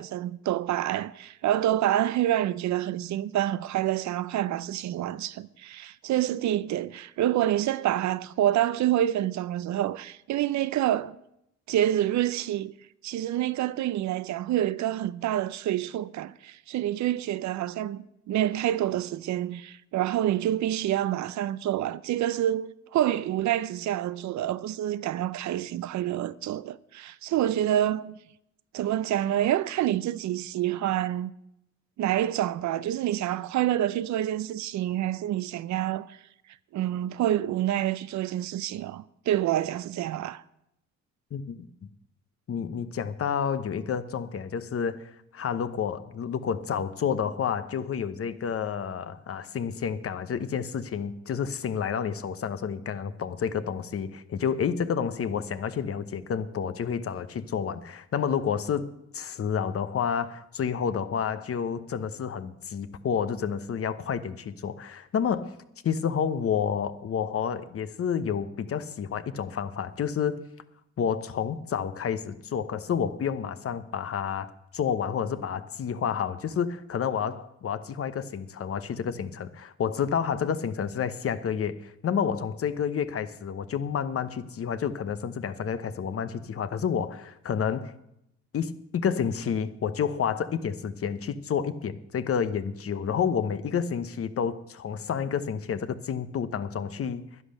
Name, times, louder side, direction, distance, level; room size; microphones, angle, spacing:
voice 1, 0.0-11.2 11.7-12.7 13.0-28.1 28.7-31.3 32.0-36.1 36.7-40.4, right 12 dB, 70° right, 0.6 m, -27 dB
voice 2, 42.5-58.9 59.1-65.5 65.8-70.4 71.0-87.9 88.5-97.2, left 7 dB, 50° left, 0.9 m, -30 dB
11.0 x 10.0 x 6.5 m
cardioid pair, 90°, 30 cm